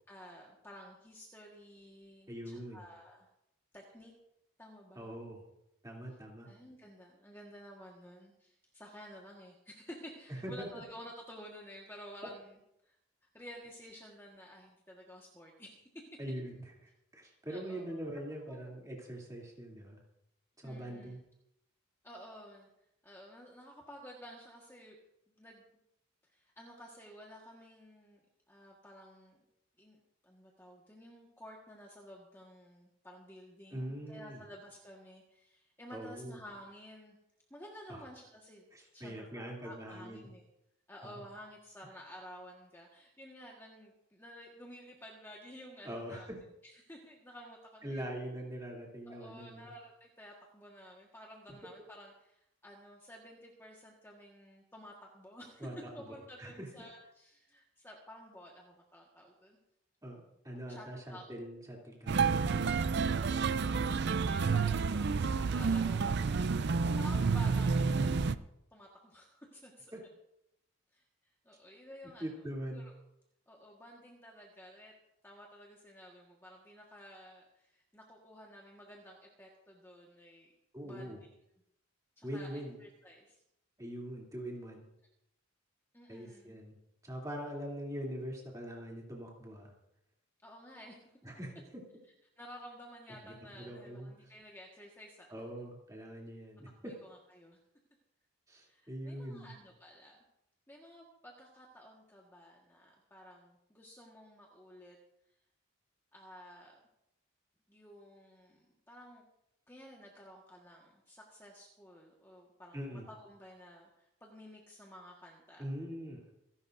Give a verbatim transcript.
Ah, parang history Ayun. tsaka technique, tama ba? Oo, tama, Ay, tama. ang ganda, ang ganda naman nun. Sa'kin ano lang, eh, wala talaga akong natutunan, eh, pero parang realization lang na, "Ay, hindi talaga ako sporty." Ayun. Pero maganda Oo. naman yun, parang exercise yun, 'di ba? Tsaka bonding. Mm. Oo, oo, na nakakapagod lang siya kasi nag-ano kasi wala kaming, ah, parang in ano ba tawag dun, yung court na nasa loob ng parang building, kaya nasa Hmm. labas kami. Eh, madalas Oo. mahangin. Maganda naman Ah, siya kasi siyempre mahirap nga parang 'pag ma mahangin. mahangin, eh. Oo, Oo. mahangin ta's parang naarawan ka. Yun nga lang na lumilipad lagi yung ano Oo. namin, nakalimutan ko na Ang yung layo ng nirarating ng oo, ano, 'no? nararating tinatakbo namin. Pakiramdam namin parang ano, seventy percent kaming tumatakbo Tumatakbo. papunta dun sa sa parang bola, ano ba ta tawag dun? Oh, ano ata Shuttlecock. shuttle shuttlecock. Oo, shuttle. Parang naalala ko nung panahon nung bata kami ganun kami tumatakbo kung saan-saan. Oo, yun na yung Ang ano, cute siguro naman. oo, bonding talaga kahit tama talaga sinabi mo, parang pinaka nakukuha naming magandang epekto dun ay bonding Oo. tsaka Win-win. exercise. Ayun, two in one. Ayos Mm. 'yan. Tsaka parang alam ng universe na kailangan niyo tumakbo, ah. Oo nga, eh. Nararamdaman yata na Magpatakbo daw "Ay, kayo. parang hindi kayo nag-e-exercise, ah." Oo, kailangan niyo 'yan. Patakbuhin ko nga kayo. May mga Ayun. ano pala, may mga pagkakataon ka ba na parang gusto mong maulit, ah, yung parang kunyari nagkaroon ka ng successful o parang Mm. matagumpay na pagmi-mix ng mga kanta? Hmm.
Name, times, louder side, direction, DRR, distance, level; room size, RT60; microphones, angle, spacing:
voice 1, 0.1-3.3 3.7-4.1 4.6-5.2 6.4-16.0 17.5-18.2 18.5-18.7 20.6-21.2 22.0-22.7 23.0-25.0 25.4-25.6 26.3-28.2 28.5-29.4 29.8-37.2 37.5-38.7 38.9-40.5 40.9-46.3 46.6-48.1 49.1-55.7 55.9-59.6 60.7-61.2 62.9-63.7 64.3-66.4 66.8-68.2 68.7-69.9 70.9-71.1 71.4-72.5 72.7-72.9 73.5-74.9 75.2-80.5 80.8-81.2 82.2-83.4 85.9-86.6 90.4-91.1 92.4-95.3 96.8-97.6 98.6-100.2 100.7-105.0 106.1-106.8 107.7-109.2 109.7-115.7, equal, 10° left, -2 dB, 1.5 m, -52 dB
voice 2, 2.3-2.8 4.9-5.4 5.8-6.5 10.3-10.8 16.2-20.0 20.6-21.2 33.7-34.4 35.9-36.4 37.9-38.0 38.7-40.3 41.0-41.1 45.8-46.3 47.8-49.7 55.6-56.7 60.0-62.1 62.5-62.8 63.7-64.0 69.9-70.0 72.2-72.9 80.7-81.2 82.2-82.8 83.8-84.9 86.1-89.7 91.2-91.8 93.2-94.3 95.3-96.9 98.5-99.5 112.7-113.1 115.6-116.2, equal, 15° right, -2 dB, 3.0 m, -43 dB
sound 1, 62.1-68.4, right 5 dB, 50° right, 0.4 m, -30 dB
27.5 x 11.5 x 2.6 m, 0.82 s
head